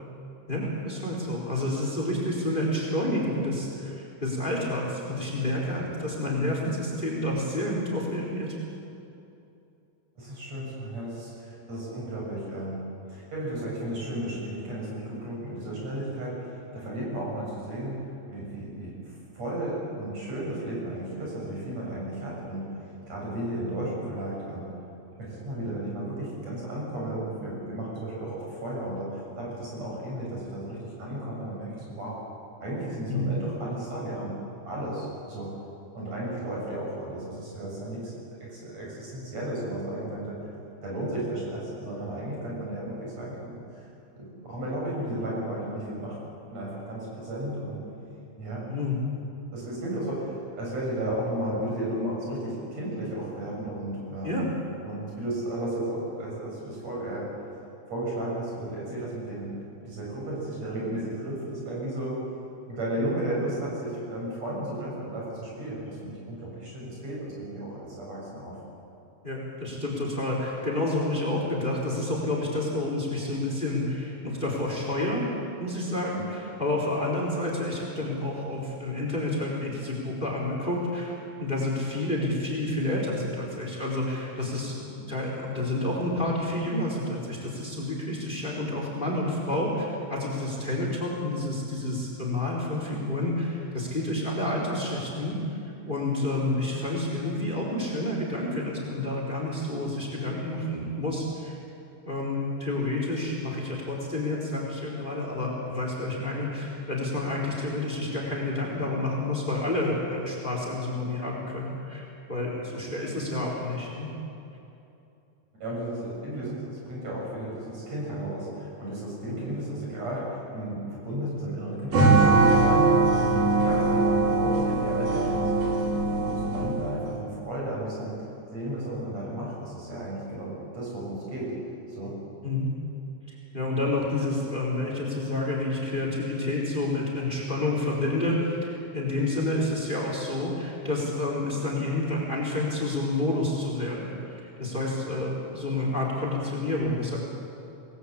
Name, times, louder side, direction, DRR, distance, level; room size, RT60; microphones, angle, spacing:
voice 1, 0.5-8.5 33.1-33.3 48.7-49.0 54.2-54.5 63.0-63.1 69.2-75.2 75.6-95.6 95.9-101.6 102.1-114.1 119.3-119.4 126.6-126.7 132.4-132.7 133.3-147.2, left 2 dB, 15° left, -2 dB, 4.2 m, -29 dB
voice 2, 10.2-12.8 13.1-18.0 18.3-22.8 23.1-24.7 25.2-32.2 32.6-34.4 34.7-35.5 35.9-38.1 38.4-40.4 40.8-43.9 44.2-46.2 46.5-47.8 48.4-48.7 49.5-54.5 54.8-57.3 57.9-62.2 62.7-68.6 115.6-131.5 131.9-132.1, right 1 dB, 60° right, -4 dB, 8.1 m, -34 dB
sound 1, 121.9-127.1, right 3 dB, 80° right, 5.7 m, -22 dB
26.5 x 19.0 x 8.6 m, 2.7 s
omnidirectional pair, 3.4 m